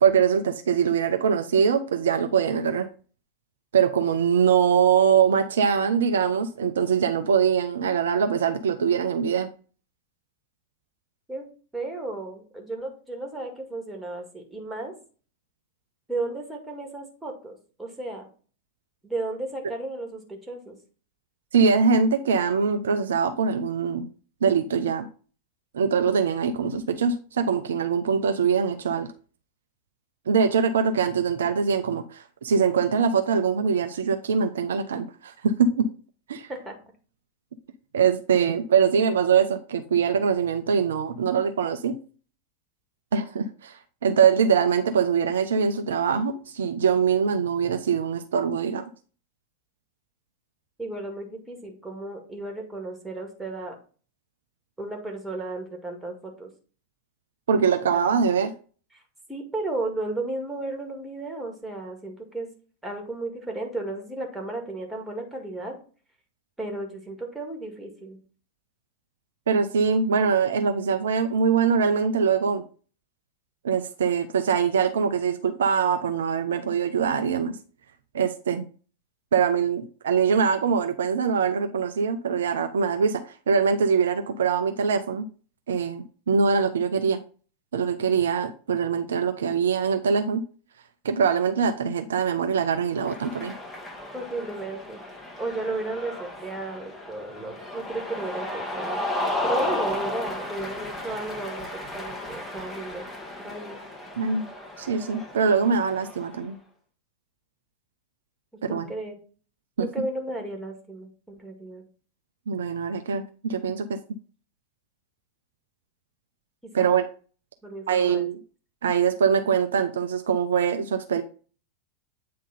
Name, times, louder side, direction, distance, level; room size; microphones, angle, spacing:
voice 1, 0.0-2.9 3.7-9.5 21.5-24.1 24.4-25.0 25.7-29.1 30.3-35.9 36.3-36.5 37.9-42.0 43.1-48.8 57.5-58.5 69.5-72.6 73.6-77.6 78.1-78.7 79.3-85.3 85.7-87.2 87.7-90.4 91.0-93.5 104.2-104.5 104.8-106.6 108.6-108.9 112.5-114.0 116.7-117.0 117.9-118.4 118.8-121.2, right 6 dB, 65° right, 0.5 m, -23 dB
voice 2, 11.7-14.9 16.1-18.3 19.0-20.8 36.5-36.8 50.8-53.8 54.8-56.5 57.8-58.0 58.9-59.0 59.3-62.5 62.8-65.8 66.6-68.2 94.1-95.0 95.4-103.1 103.4-103.8 108.7-109.2 109.8-111.8 116.8-116.9 117.6-118.3, right 2 dB, 10° right, 1.8 m, -34 dB
Cheering, 93.0-106.4, left 1 dB, 15° left, 1.5 m, -34 dB
8.5 x 3.7 x 4.1 m
figure-of-eight pair, 90°, 0 cm